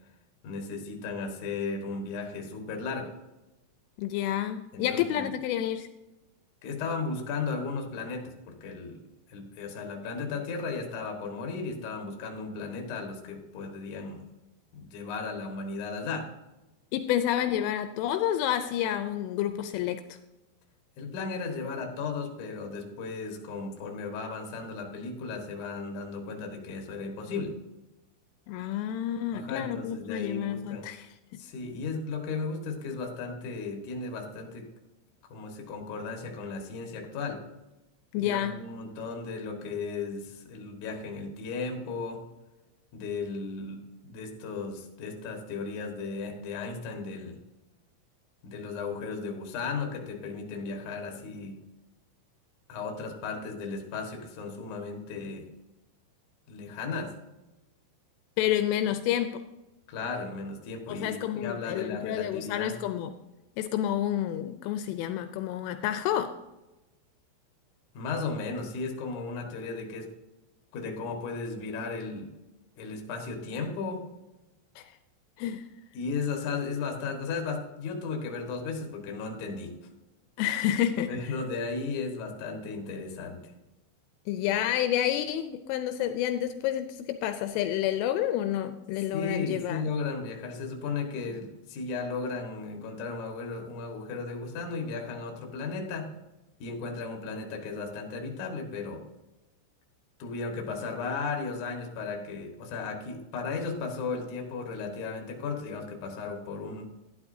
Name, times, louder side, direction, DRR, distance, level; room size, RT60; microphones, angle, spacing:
voice 1, 0.4-3.1 4.7-5.3 6.6-9.0 9.3-14.2 14.7-16.3 21.0-27.6 29.3-30.9 31.4-34.7 35.3-37.4 38.2-42.2 42.9-47.4 48.4-51.6 52.7-55.5 56.5-57.2 59.9-62.8 67.9-70.1 70.7-72.3 72.8-74.1 75.9-79.7 81.1-83.5 89.1-96.1 96.6-99.0 100.2-106.8, left 4 dB, 60° left, 2 dB, 2.1 m, -35 dB
voice 2, 4.0-5.9 16.9-20.2 28.5-31.1 38.1-38.6 58.4-59.4 60.9-63.1 63.6-66.3 74.8-74.9 75.4-75.6 80.4-81.1 84.3-89.8, left 11 dB, 85° left, 9 dB, 2.9 m, -29 dB
12.0 x 12.0 x 2.7 m, 1.0 s
omnidirectional pair, 5.8 m